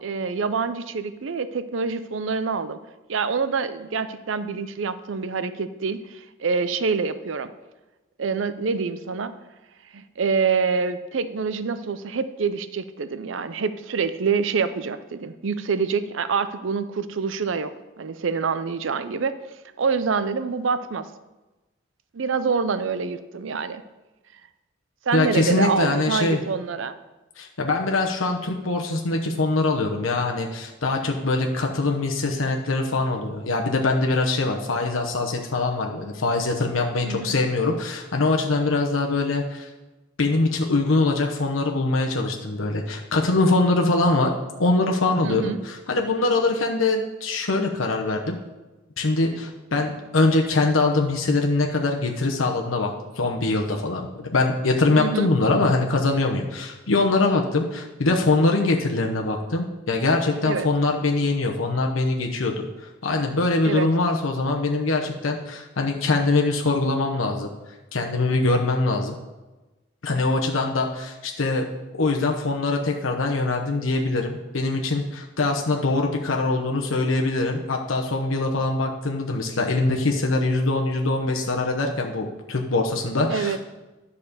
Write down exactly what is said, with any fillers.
e, yabancı içerikli teknoloji fonlarını aldım. Yani onu da gerçekten bilinçli yaptığım bir hareket değil. E, şeyle yapıyorum. E, ne diyeyim sana? E, teknoloji nasıl olsa hep gelişecek dedim yani. Hep sürekli şey yapacak dedim. Yükselecek. Yani artık bunun kurtuluşu da yok. Hani senin anlayacağın gibi. O yüzden dedim bu batmaz. Biraz oradan öyle yırttım yani. Sen ya kesinlikle yani şey fonlara? Ya ben biraz şu an Türk borsasındaki fonları alıyorum ya hani daha çok böyle katılım hisse senetleri falan oluyor. Ya bir de bende biraz şey var, faiz hassasiyeti falan var böyle. Faiz yatırım yapmayı çok sevmiyorum. Hani o açıdan biraz daha böyle benim için uygun olacak fonları bulmaya çalıştım böyle. Katılım fonları falan var. Onları falan Hı alıyorum. hı. Hani bunları alırken de şöyle karar verdim. Şimdi ben önce kendi aldığım hisselerin ne kadar getiri sağladığına baktım. Son bir yılda falan. Ben yatırım Hı yaptım hı. bunlara ama hani kazanıyor muyum? Bir onlara baktım. Bir de fonların getirilerine baktım. Ya gerçekten Evet. fonlar beni yeniyor. Fonlar beni geçiyordu. Aynen böyle bir durum Evet. varsa o zaman benim gerçekten hani kendime bir sorgulamam lazım. Kendimi bir görmem lazım. Hani o açıdan da işte o yüzden fonlara tekrardan yöneldim diyebilirim. Benim için de aslında doğru bir karar olduğunu söyleyebilirim. Hatta son bir yıla falan baktığımda da mesela elimdeki hisseler yüzde on yüzde on beş zarar ederken bu Türk borsasında Evet.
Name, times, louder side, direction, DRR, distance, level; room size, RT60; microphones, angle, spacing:
voice 1, 0.0-2.8 3.1-7.5 8.2-9.3 9.9-19.3 19.8-21.1 22.1-23.8 25.1-27.0 37.0-37.4 45.2-45.6 54.9-55.3 60.4-60.7 63.6-63.9 83.3-83.6, right 5 dB, 70° right, 12 dB, 0.5 m, -26 dB
voice 2, 25.1-26.4 27.4-39.7 40.2-44.3 44.6-48.4 49.0-67.5 67.9-69.2 70.0-71.7 71.9-83.6, left 2 dB, 90° left, 1 dB, 0.9 m, -23 dB
11.0 x 4.2 x 6.7 m, 1.1 s
head